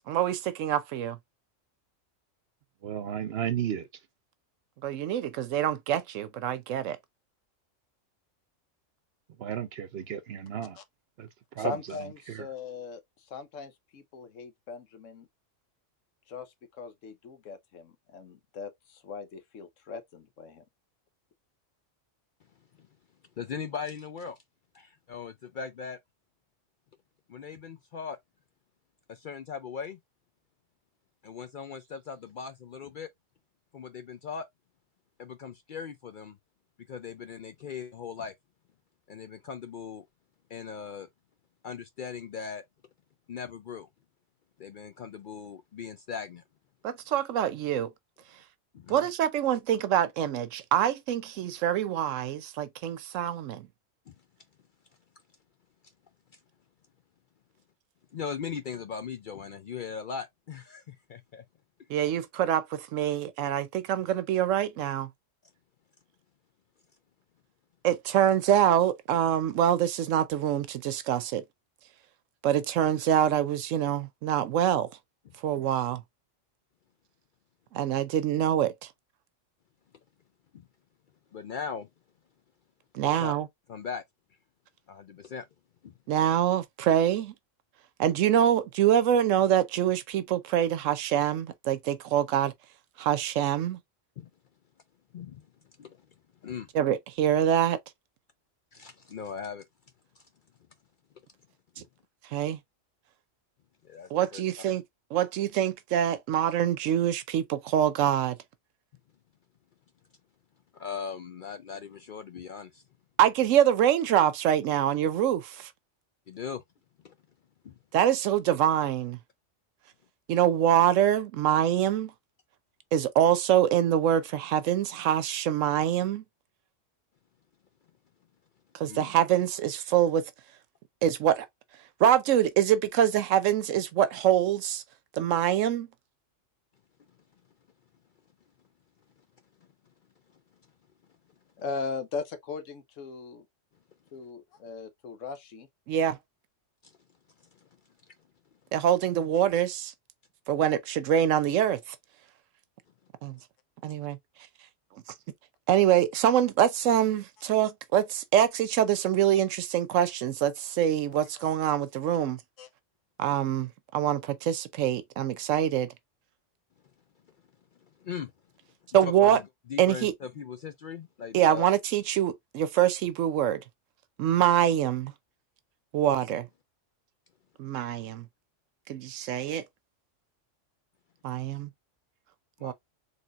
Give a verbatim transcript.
I'm always sticking up for you. Well, I, I need it. Well, you need it because they don't get you, but I get it. Well, I don't care if they get me or not. That's the problem. Sometimes, I don't care. Uh, sometimes people hate Benjamin just because they do get him, and that's why they feel threatened by him. Does anybody in the world? Oh, it's the fact that when they've been taught a certain type of way, and when someone steps out the box a little bit from what they've been taught, it becomes scary for them because they've been in their cave their whole life, and they've been comfortable in a understanding that never grew. They've been comfortable being stagnant. Let's talk about you. Mm-hmm. What does everyone think about Image? I think he's very wise, like King Solomon. You know, there's many things about me, Joanna. You hear a lot. Yeah, you've put up with me, and I think I'm going to be all right now. It turns out, um, well, this is not the room to discuss it, but it turns out I was, you know, not well for a while, and I didn't know it. But now, now, come back, one hundred percent. Now, pray. And do you know, do you ever know that Jewish people pray to Hashem, like they call God Hashem? Mm. Did you ever hear that? No, I haven't. Okay. Yeah, what do you time. think? What do you think that modern Jewish people call God? Um, not not even sure, to be honest. I could hear the raindrops right now on your roof. You do. That is so divine. You know, water, mayim, is also in the word for heavens, hashemayim, because the heavens is full with, is what, Rob, dude, is it because the heavens is what holds the mayim? Uh, that's according to to uh, to Rashi. Yeah. They're holding the waters for when it should rain on the earth. Anyway, anyway, someone, let's um talk. Let's ask each other some really interesting questions. Let's see what's going on with the room. Um, I want to participate. I'm excited. Mm. So what? And he people's history. Like, yeah, uh, I want to teach you your first Hebrew word, mayim, water. Mayim. Could you say it? Mayim. What?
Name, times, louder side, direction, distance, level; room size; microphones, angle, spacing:
voice 1, 0.1-1.2 4.8-7.0 46.8-47.9 48.9-53.7 61.9-65.1 67.8-71.4 72.4-74.9 75.4-76.0 77.7-78.9 82.9-83.5 86.1-87.3 88.0-92.5 93.0-93.8 96.7-97.8 101.8-101.9 102.3-102.6 104.1-104.8 105.1-108.4 113.2-115.7 117.9-119.2 120.3-122.1 122.9-126.2 128.7-130.3 131.0-131.5 132.0-134.8 135.1-135.9 145.9-146.2 148.7-149.9 150.5-152.0 153.2-153.4 153.8-154.2 155.7-162.4 163.2-165.9 168.9-169.4 169.8-170.1 171.3-173.6 174.2-175.1 175.9-176.5 177.6-178.3 178.9-179.6 181.2-181.7 182.6-182.7, right 10 dB, 85° right, 1.0 m, -25 dB
voice 2, 2.8-3.9 9.4-10.8 11.2-11.3 11.6-11.7 12.3-12.4, right 9 dB, 60° right, 0.8 m, -33 dB
voice 3, 11.6-15.3 16.3-20.6 141.6-143.5 144.1-145.7 161.1-161.4 162.6-162.7, left 5 dB, 85° left, 1.2 m, -39 dB
voice 4, 23.4-24.4 24.7-26.0 27.3-28.2 29.1-30.0 31.2-33.1 33.7-34.5 35.2-36.4 36.9-38.3 39.1-40.0 40.5-41.1 41.6-42.6 43.3-43.9 44.6-46.4 48.7-49.0 54.1-54.2 58.1-61.4 80.5-80.7 81.3-81.9 83.0-83.3 83.7-84.0 84.9-85.4 85.8-85.9 94.2-94.3 95.1-95.5 95.8-96.0 96.4-96.7 98.7-99.7 100.2-100.3 103.8-104.4 110.7-112.8 116.3-116.6 117.0-117.1 117.6-117.7 128.8-129.1 146.8-147.0 147.4-147.7 168.0-168.3 169.0-169.4 169.7-171.8 182.6-182.7, left 6 dB, 60° left, 0.5 m, -39 dB
4.2 x 3.3 x 2.4 m
omnidirectional pair, 1.3 m